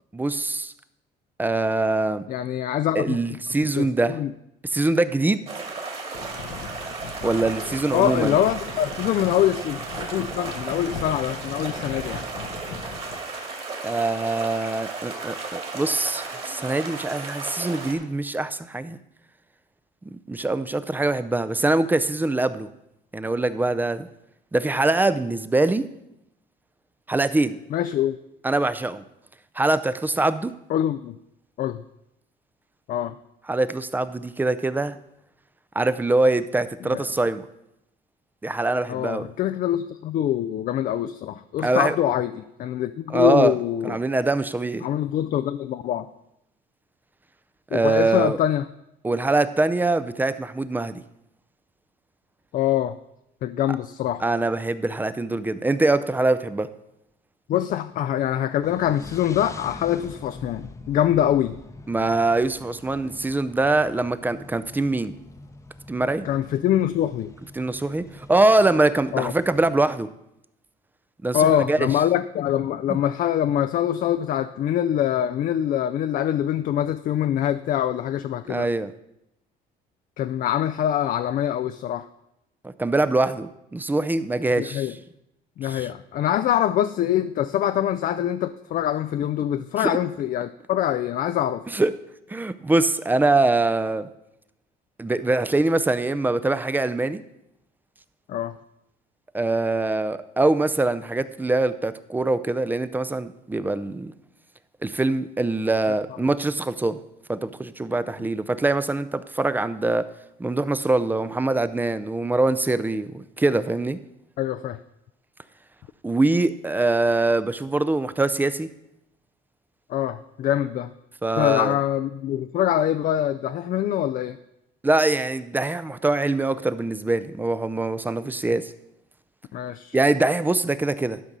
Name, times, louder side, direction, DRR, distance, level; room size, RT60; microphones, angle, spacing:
voice 1, 0.1-0.7 1.4-2.2 3.0-4.2 4.6-5.4 7.2-8.4 13.8-19.0 20.1-22.7 23.1-24.1 24.5-25.8 27.1-27.6 28.4-29.0 29.6-30.5 33.5-35.0 35.8-37.4 38.4-39.3 41.6-42.0 43.1-43.5 43.8-44.8 47.7-48.4 49.0-51.0 54.2-56.7 61.9-65.1 65.9-66.3 67.5-70.1 71.2-71.9 78.5-78.9 82.6-84.9 85.6-85.9 89.8-90.0 91.7-91.9 92.3-94.1 95.0-97.2 99.3-104.1 104.8-107.0 107.3-110.0 110.4-114.0 116.0-118.7 121.2-121.8 124.8-128.7 129.9-131.2, right 2 dB, 10° right, 13 dB, 0.5 m, -23 dB
voice 2, 2.3-3.2 3.8-4.3 7.9-12.3 27.7-28.2 30.7-31.2 31.6-31.8 32.9-33.2 36.9-37.0 38.9-44.0 44.8-46.1 47.7-48.6 52.5-53.0 53.4-54.2 57.5-61.5 66.2-67.3 69.1-69.3 71.3-78.7 80.2-82.1 84.6-84.9 85.6-91.6 98.3-98.6 114.4-114.8 119.9-120.9 121.4-124.4 129.5-130.0, left 11 dB, 55° left, 10 dB, 0.4 m, -24 dB
sound 1, 5.5-17.9, right 3 dB, 35° right, 2.2 m, -34 dB
sound 2, 6.1-13.2, left 5 dB, 85° left, 1.1 m, -39 dB
sound 3, 58.6-69.7, left 2 dB, 15° left, 0.8 m, -44 dB
12.5 x 5.3 x 6.1 m, 0.84 s
cardioid pair, 110°, 17 cm